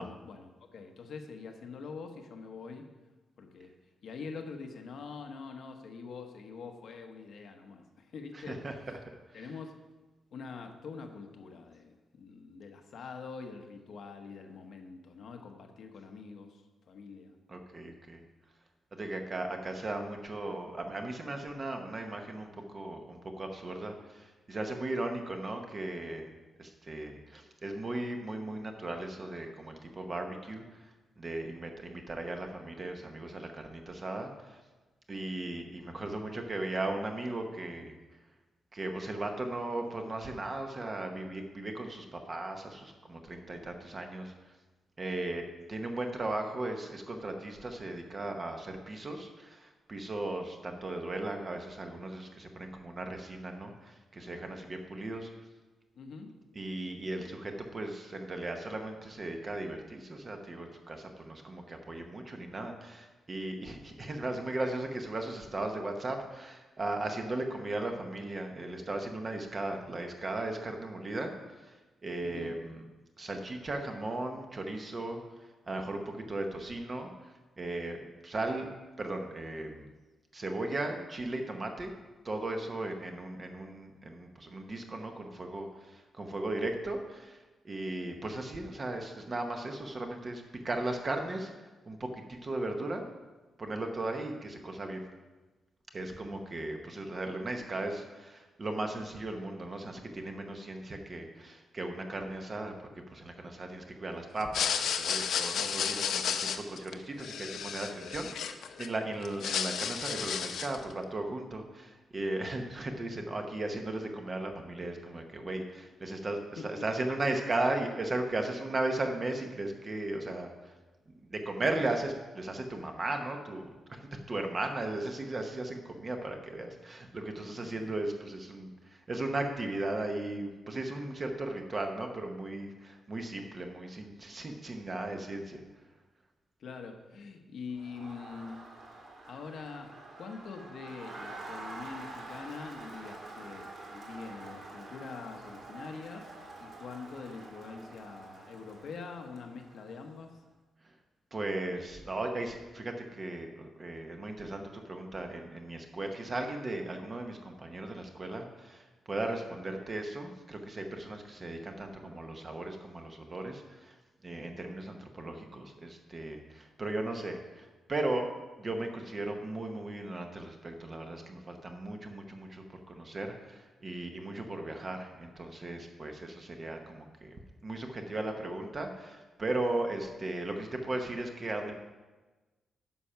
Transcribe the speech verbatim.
Bueno, ok, entonces seguí haciéndolo vos y yo me voy, porque... Y ahí el otro te dice, no, no, no, seguí vos, seguí vos, fue una idea nomás. ¿Viste? Tenemos una, toda una cultura de, del asado y del ritual y del momento, ¿no? De compartir con amigos, familia. Ok, ok. Fíjate que acá, acá se da mucho, a, a mí se me hace una, una imagen un poco, un poco absurda y se hace muy irónico, ¿no? Que este, es muy, muy, muy natural eso de como el tipo barbecue, de invet- invitar allá a la familia y los amigos a la carnita asada. Y, y me acuerdo mucho que veía a un amigo que, que pues el vato no, pues no hace nada, o sea, vive, vive con sus papás a sus como treinta y tantos años. Eh, tiene un buen trabajo, es, es contratista, se dedica a hacer pisos, pisos tanto de duela, a veces algunos de esos que se ponen como una resina, ¿no? Que se dejan así bien pulidos. Ujú. Y, y el sujeto pues en realidad solamente se dedica a divertirse, o sea, te digo, en su casa pues no es como que apoye mucho ni nada. Y, y me hace muy gracioso que suba sus estados de WhatsApp ah, haciéndole comida a la familia. Él estaba haciendo una discada. La discada es carne molida, eh, Ujú. salchicha, jamón, chorizo, a lo mejor un poquito de tocino, eh, sal, perdón, eh, cebolla, chile y tomate, todo eso en, en un, en un, en un, pues, en un disco, ¿no? Con fuego, con fuego directo. Y pues así, o sea, es, es nada más eso, solamente es picar las carnes, un poquitito de verdura, ponerlo todo ahí y que se cosa bien. Es como que, pues, el hacerle una discada es lo más sencillo del mundo, ¿no? Se hace que tiene menos ciencia que, que una carne asada, porque pues en la carne asada tienes que cuidar las papas, la cebolla y todo, ¿no? Todo tiene como ese tipo de cuestiones distintas y que hay que poner atención. Y en la, en, el- en la carne asada, pero en la discada, pues va todo junto. Y eh, el sujeto dice, no, aquí haciéndoles de comer a la familia es como de que, güey, les estás, está- estás haciendo una discada y es algo que haces una vez al mes y crees que, o sea, de comer le haces, les hace tu mamá, ¿no? Tu, tu hermana, es así, así se hacen comida para que veas. Lo que tú estás haciendo es, pues, es un, es una actividad ahí, pues sí, es un cierto ritual, ¿no? Pero muy, muy simple, muy sin, sin, sin nada de ciencia. Claro. Y mm, ahora, ¿cuántos de la gastronomía mexicana dirías que viene de las culturas originarias y cuánto de la influencia europea? ¿Una mezcla de ambas? Pues, no, ahí sí, fíjate que eh, es muy interesante tu pregunta. En, en mi escuela, quizá alguien de, alguno de mis compañeros de la escuela pueda responderte eso. Creo que sí hay personas que se dedican tanto como a los sabores como a los olores, eh, en términos antropológicos, este, pero yo no sé. Pero yo me considero muy, muy ignorante al respecto. La verdad es que me falta mucho, mucho, mucho por conocer y, y mucho por viajar. Entonces, pues eso sería como que muy subjetiva la pregunta, pero este, lo que sí te puedo decir es que a donde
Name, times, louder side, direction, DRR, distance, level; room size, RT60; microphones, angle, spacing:
voice 1, 0.0-2.9 3.4-3.7 4.0-8.6 9.3-9.7 10.3-16.6 16.9-17.3 56.0-56.3 72.2-72.6 116.6-116.8 127.5-127.9 136.6-138.6 139.3-150.4, left 5 dB, 55° left, 4 dB, 1.0 m, -44 dB
voice 2, 8.3-9.0 9.3-9.5 17.5-18.2 18.9-26.3 26.6-34.6 35.1-38.0 38.7-44.3 45.0-55.3 56.5-72.8 73.2-78.7 79.0-79.9 80.3-81.9 82.2-93.0 93.6-95.0 95.9-102.7 103.1-120.7 121.2-135.6 150.8-150.9 151.3-164.0 164.2-168.3 168.6-181.7, right 2 dB, 25° right, 4 dB, 0.9 m, -37 dB
sound 1, 104.4-108.9 109.2-110.8, left 7 dB, 80° left, 0.6 m, -32 dB
Crowd, 137.7-150.2, right 2 dB, 50° right, 1.8 m, -47 dB
9.9 x 5.8 x 5.7 m, 1.2 s
wide cardioid pair, 175°, 0 cm